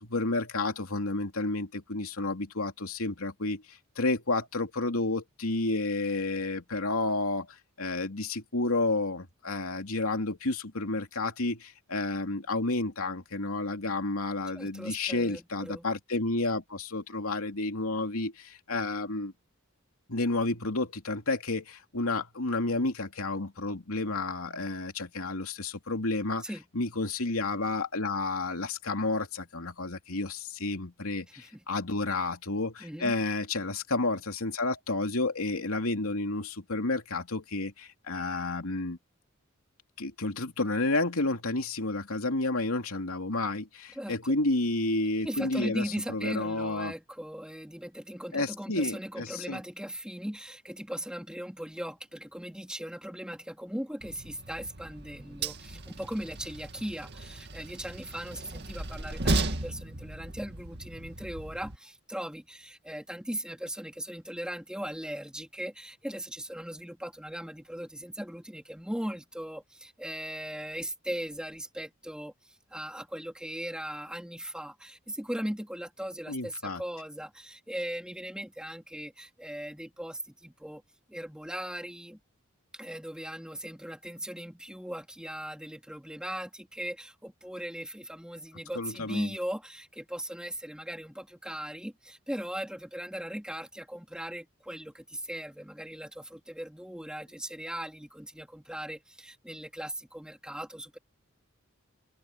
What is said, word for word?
supermercato fondamentalmente, quindi sono abituato sempre a quei tre quattro prodotti, ehm, però, ehm, di sicuro, ehm, girando più supermercati, ehm, aumenta anche, no, la gamma la d Certo, lo di scelta da spettro. parte mia, posso trovare dei nuovi ehm, dei nuovi prodotti, tant'è che una una mia amica che ha un problema ehm, cioè che ha lo stesso problema, Sì. mi consigliava la la scamorza, che è una cosa che io ho sempre adorato, Mh-mh. ehm, c'è la scamorza senza lattosio e la vendono in un supermercato che ehm, che che oltretutto non è neanche lontanissimo da casa mia, ma io non ci andavo mai. E Certo. quindi Il quindi fattore di di adesso saperlo, proverò ecco, e di metterti in Eh contatto con sì, persone con eh sì. problematiche affini, che ti possono aprire un po' gli occhi, perché come dici è una problematica comunque che si sta espandendo, un po' come la celiachia. Ehm, dieci anni fa non si sentiva parlare tanto di persone intolleranti al glutine, mentre ora trovi, ehm, tantissime persone che sono intolleranti o allergiche e adesso ci sono hanno sviluppato una gamma di prodotti senza glutine che è molto, ehm, estesa rispetto a a quello che era anni fa. E sicuramente col lattosio è la stessa Infatti. cosa. Ehm, mi viene in mente anche, ehm, dei posti tipo erbolari, ehm, dove hanno sempre un'attenzione in più a chi ha delle problematiche, oppure le f i famosi negozi Assolutamen bio, che possono essere magari un po' più cari, però è proprio per andare a recarti a comprare quello che ti serve, magari la tua frutta e verdura, i tuoi cereali li continui a comprare nel classico mercato, super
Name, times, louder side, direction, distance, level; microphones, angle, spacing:
voice 1, 0.0-19.3 20.1-26.4 26.7-39.0 40.0-46.9 48.3-49.6 76.3-76.8 88.7-89.3, left 2 dB, 85° left, 2.8 m, -31 dB
voice 2, 14.5-15.8 26.4-26.6 31.4-31.6 32.8-33.2 44.0-44.1 45.2-80.8 81.1-82.2 82.7-101.0, equal, 5° right, 2.9 m, -38 dB
Train, 54.0-61.8, right 2 dB, 50° right, 2.2 m, -36 dB
head